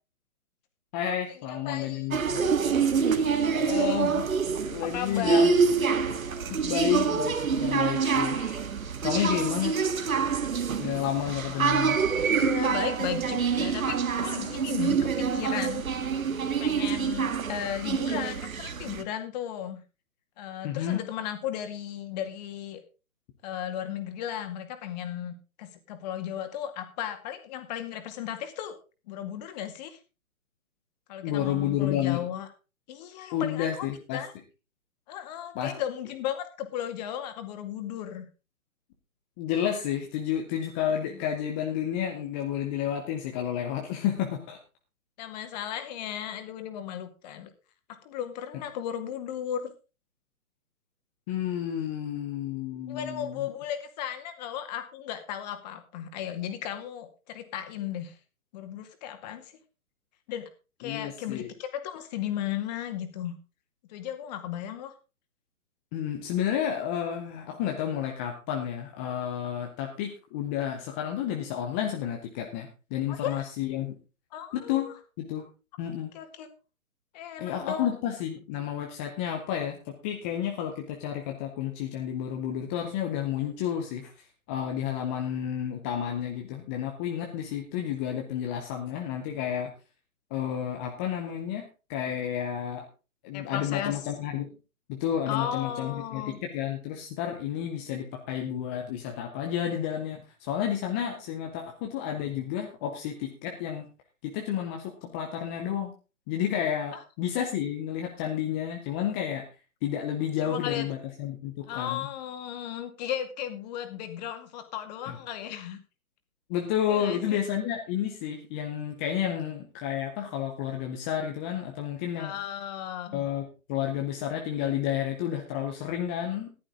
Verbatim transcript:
Hai, selamat malam. Apa kabar? Kamu gimana? Udah lama nggak ketemu. Baik baik juga. Tapi kepikiran pengen uh, liburan, liburan tuh. Uh, terus mm-hmm. ada teman aku dari dari uh, luar negeri lah. Mereka pengen ke, ke Pulau Jawa tuh apa? Paling yang paling representatif tuh Borobudur nggak sih? Kalau kita ngomong Pulau banget. Jawa, iya yang paling ikonik kan. Uh-uh, kayak nggak mungkin banget ke Pulau Jawa nggak ke Borobudur. Jelas sih, tujuh tujuh keajaiban dunia nggak boleh dilewatin sih kalau lewat. Nah masalahnya, aduh ini memalukan. Aku belum pernah ke Borobudur. Hmm. Gimana mau bawa bule ke sana kalau aku nggak tahu apa-apa? Ayo, jadi kamu ceritain deh, Borobudur tuh kayak apaan sih? Dan kayak, kayak beli tiketnya tuh mesti di mana gitu. Itu aja aku nggak kebayang loh. Hmm, sebenarnya uh, aku nggak tahu mulai kapan ya. Uh, tapi udah sekarang tuh udah bisa online sebenarnya tiketnya dan informasi oh, ya? yang oh. betul betul. Oke oke. Eh, aku lupa sih nama websitenya apa ya. Tapi kayaknya kalau kita cari kata kunci Candi Borobudur itu harusnya udah muncul sih uh, di halaman utamanya gitu. Dan aku ingat di situ juga ada penjelasannya. Nanti kayak uh, apa namanya kayak eh, ada macam-macam harga. Betul, ada oh. macam-macam tiket kan. Terus ntar ini bisa dipakai buat wisata apa aja di dalamnya. Soalnya di sana seingat aku tuh ada juga opsi tiket yang kita cuma masuk ke pelatarannya doang. Jadi kayak bisa sih ngelihat candinya, cuman kayak tidak lebih jauh cuma dari batas yang ditentukan. Oh, kayak kayak buat background foto doang kali ya. Betul, itu biasanya ini sih yang kayaknya yang kayak apa kalau keluarga besar gitu kan, atau mungkin yang uh. Uh, keluarga besarnya tinggal di daerah itu udah terlalu sering kan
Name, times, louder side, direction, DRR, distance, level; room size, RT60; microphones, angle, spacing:
voice 1, 0.9-2.4 3.6-4.3 4.7-5.5 6.5-8.6 9.0-9.8 10.8-12.0 20.6-21.0 31.2-32.2 33.3-34.2 35.5-35.7 39.4-44.6 51.3-53.5 60.8-61.5 65.9-73.9 74.5-74.9 75.2-75.5 75.8-76.1 77.4-84.1 84.5-89.7 90.3-91.6 91.9-92.8 93.2-94.5 94.9-103.9 104.2-105.9 106.3-109.4 109.8-112.1 115.1-115.2 116.5-122.3 123.1-126.5, left 10 dB, 10° left, 1 dB, 0.6 m, -31 dB
voice 2, 1.5-2.0 2.3-2.4 3.0-4.0 4.8-5.5 9.2-9.5 11.3-11.6 12.3-16.1 16.6-19.8 20.4-22.8 23.4-28.8 29.1-30.0 31.1-32.5 32.9-34.3 35.1-38.3 41.1-41.2 45.2-47.5 48.0-49.7 52.9-58.2 58.5-59.5 60.3-60.5 60.8-63.3 63.9-64.9 73.1-73.5 74.3-74.9 76.1-76.5 77.1-77.9 93.3-94.0 95.3-96.4 110.4-110.9 111.6-115.8 116.9-117.4 122.2-123.2, left 10 dB, 30° left, 8 dB, 2.2 m, -35 dB
sound 1, 2.1-19.0, right 6 dB, 65° right, 2.0 m, -26 dB
14.5 x 11.0 x 3.7 m, 0.32 s
figure-of-eight pair, 140°, 44 cm